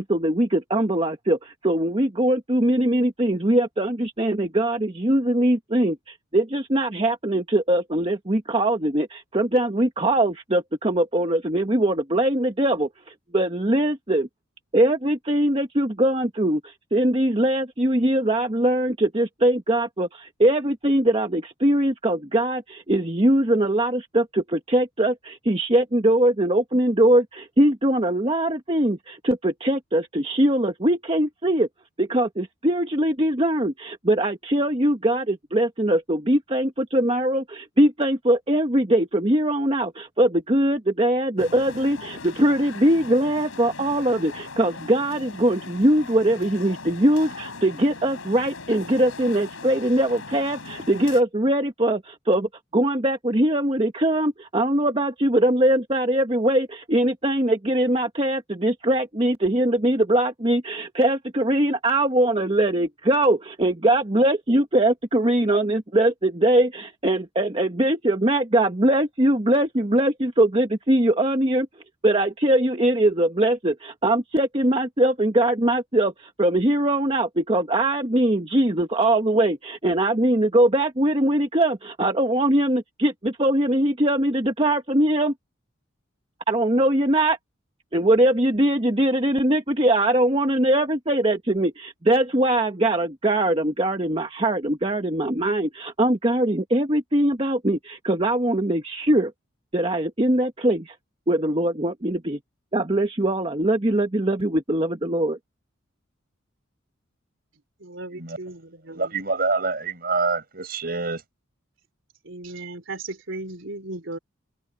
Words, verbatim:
so that we could humble ourselves. So when we're going through many, many things, we have to understand that God is using these things. They're just not happening to us unless we causing it. Sometimes we cause stuff to come up on us, and then we want to blame the devil. But listen, everything that you've gone through in these last few years, I've learned to just thank God for everything that I've experienced, because God is using a lot of stuff to protect us. He's shutting doors and opening doors. He's doing a lot of things to protect us, to shield us. We can't see it because it's spiritually discerned. But I tell you, God is blessing us. So be thankful tomorrow. Be thankful every day from here on out for the good, the bad, the ugly, the pretty. Be glad for all of it, because God is going to use whatever he needs to use to get us right and get us in that straight and narrow path, to get us ready for, for going back with him when he comes. I don't know about you, but I'm laying aside every weight, anything that get in my path to distract me, to hinder me, to block me. Pastor Kareen, I want to let it go. And God bless you, Pastor Kareen, on this blessed day. And, and, and Bishop Matt, God bless you, bless you, bless you. So good to see you on here. But I tell you, it is a blessing. I'm checking myself and guarding myself from here on out, because I mean Jesus all the way. And I mean to go back with him when he comes. I don't want him to get before him and he tell me to depart from him. I don't know you're not. And whatever you did, you did it in iniquity. I don't want him to ever say that to me. That's why I've got to guard. I'm guarding my heart. I'm guarding my mind. I'm guarding everything about me, because I want to make sure that I am in that place where the Lord wants me to be. God bless you all. I love you, love you, love you with the love of the Lord. Love you too, Mother Helen. Love you, Mother Helen. Amen. Good shit. Amen. Pastor Kareem, you can go.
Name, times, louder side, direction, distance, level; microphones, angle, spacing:
voice 1, 0.0-14.3 14.7-31.7 32.0-71.7 72.0-85.3 86.5-87.4 87.9-99.3 99.7-100.9 101.3-102.4 102.7-105.4, right 1 dB, 25° right, 1.4 m, -21 dB
sound 1, 41.4-51.2, left 3 dB, 80° left, 4.3 m, -39 dB
voice 2, 107.8-109.0 112.3-114.2, right 2 dB, 65° right, 3.7 m, -36 dB
voice 3, 108.9-111.2, right 4 dB, 45° right, 7.0 m, -26 dB
head